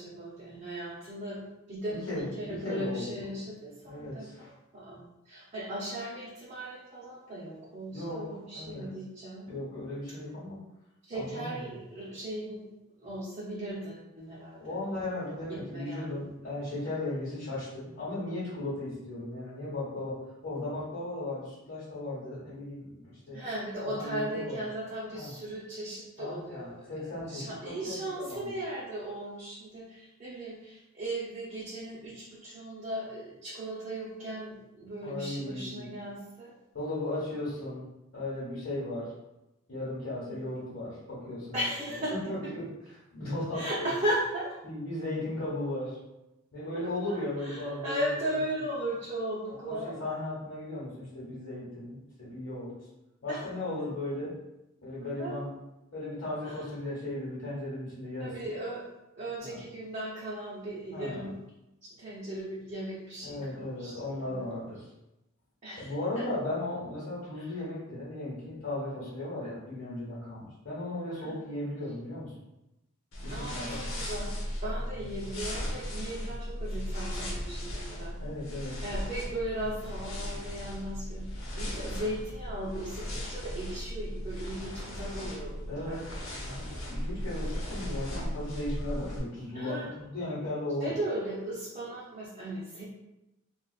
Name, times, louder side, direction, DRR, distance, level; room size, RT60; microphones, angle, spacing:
voice 1, 0.0-1.4 1.7-9.5 11.1-12.7 13.0-16.2 23.3-26.9 27.3-36.5 40.3-40.4 41.5-42.1 43.5-44.5 46.7-50.0 53.3-53.4 55.2-55.3 56.4-56.6 58.2-58.8 59.2-61.3 61.8-64.5 65.6-66.2 67.4-67.5 71.2-71.4 73.3-74.4 74.6-78.1 78.8-86.6 89.5-89.9 90.8-92.8, right 1 dB, 35° right, -9 dB, 0.7 m, -37 dB
voice 2, 1.9-3.3 3.8-4.5 7.9-8.9 9.5-10.6 11.1-11.7 14.6-23.4 23.8-24.6 25.1-25.3 26.2-28.5 35.0-35.9 36.7-37.8 38.1-39.1 39.7-41.6 42.1-42.7 43.1-43.9 44.6-46.0 46.5-48.0 48.3-48.4 49.5-52.7 53.2-54.3 54.8-55.5 55.9-58.3 59.4-59.6 60.9-61.3 63.2-64.8 65.8-72.3 73.2-73.8 78.2-78.8 85.7-86.1 86.4-90.9, left 1 dB, 55° left, -10 dB, 1.3 m, -36 dB
sound 1, 73.1-89.2, equal, 75° left, 0.9 m, -37 dB
3.9 x 2.4 x 2.4 m, 0.93 s
head